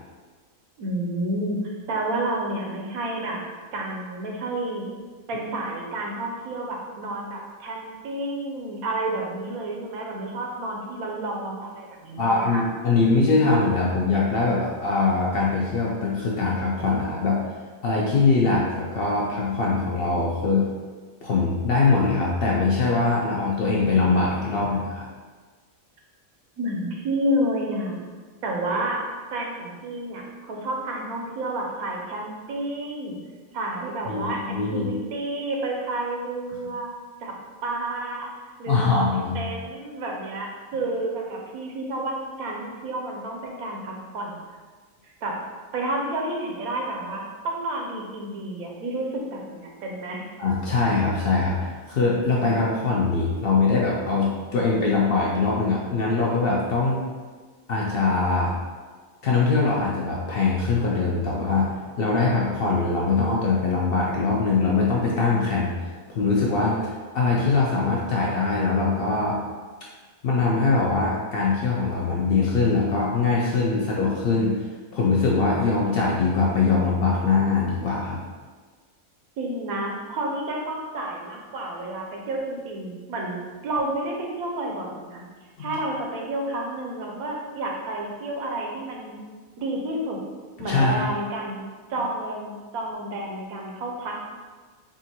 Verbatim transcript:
อืมแปลว่าเราเนี่ยไม่ใช่แบบการไม่ใช่เป็นสายการท่องเที่ยวแบบนอนแบบแคมปิ้งอะไรแบบนี้เลยใช่ไหมแบบไม่ชอบนอนที่ร้อนๆอะไรแบบนี้อ่าอันใช่ไหมคะอันนี้ไม่ใช่ทางเหมือนกันผมอยากได้แบบอ่าการไปเที่ยวมันคือการพักผ่อนนะครับแบบอะไรที่รีแลกซ์แล้วก็พักผ่อนของเราคือผมได้หมดเลยครับแต่ไม่ใช่ว่าเราเอาตัวเองไปลำบากอีกรอบหนึงนะครับเหมือนพี่เลยอ่ะแต่ว่าแฟนของพี่เนี่ยเขาชอบการท่องเที่ยวแบบสายแคมปิ้งสายแบบอืว่าแอคทิวิมตี้ไปพายเรือจับปลาหรือ๋อนอนในเต็นท์แบบเนี้ยคือสำหรับพี่พี่ชอบว่าการท่องเที่ยวมันต้องเป็นการพักผ่อน แบบไปท่องเที่ยวที่ไหนก็ได้แบบว่าต้องนอนดีกินดีอ่ะที่รู้สึกแบบเนี้ยเป็นไหมอ่าใช่ครับใช่ครับคือเราไปพักผ่อนนี่เราไม่ได้แบบเอาตัวเองไปลำบากอีกรอบหนึงอ่ะงั้นเราก็แบบต้องอาจจะการท่องเที่ยวเราอาจจะแบบแพงขึ้นกว่าเดิมแต่ว่าเราได้พักผ่อนเราไม่ต้องเอาตัวเองไปลำบากอีกรอบหนึ่งเราไม่ต้องไปตั้งแคมป์ผมรู้สึกว่าอะไรที่เราสามารถจ่ายได้แล้วเราก็มันทำให้แบบว่าการเที่ยวของเรามันดีขึ้นแล้วก็ง่ายขึ้นสะดวกขึ้นผมรู้สึกว่ายอมจ่ายดีกว่าไปยอมลำบากหน้างานดีกว่าครับจริงนะพอนี้ได้ต้องจ่ายมากกว่าเวลาไปเที่ยวจริงๆเหมือนเราไม่ได้ไปเที่ยวบ่อยๆนะถ้าเราจะไปเที่ยวครั้งหนึ่งเราก็อยากไปเที่ยวอะไรที่มันดีที่สุดเหมือนใช่ เวลาในการจองโรงจองโรงแรมในการเข้าพัก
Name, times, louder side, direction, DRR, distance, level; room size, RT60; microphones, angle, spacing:
voice 1, 0.8-3.4 3.7-4.8 5.3-12.6 26.6-28.0 28.4-29.0 29.3-33.2 33.5-34.4 34.7-36.9 37.2-37.3 37.6-38.3 38.6-44.4 45.0-45.4 45.7-50.2 79.4-83.4 83.6-85.2 85.6-89.1 89.6-90.2 90.6-91.6 91.9-94.2, right 1 dB, 90° right, 0 dB, 1.2 m, -30 dB
voice 2, 12.2-17.4 17.8-20.7 21.2-25.1 34.1-35.0 38.7-39.5 50.4-57.0 57.7-58.6 59.2-65.7 66.1-69.4 70.2-74.6 74.9-78.2 85.6-85.8 90.6-91.0, left 4 dB, 60° left, -4 dB, 0.6 m, -22 dB
3.6 x 2.5 x 4.2 m, 1.4 s
omnidirectional pair, 1.4 m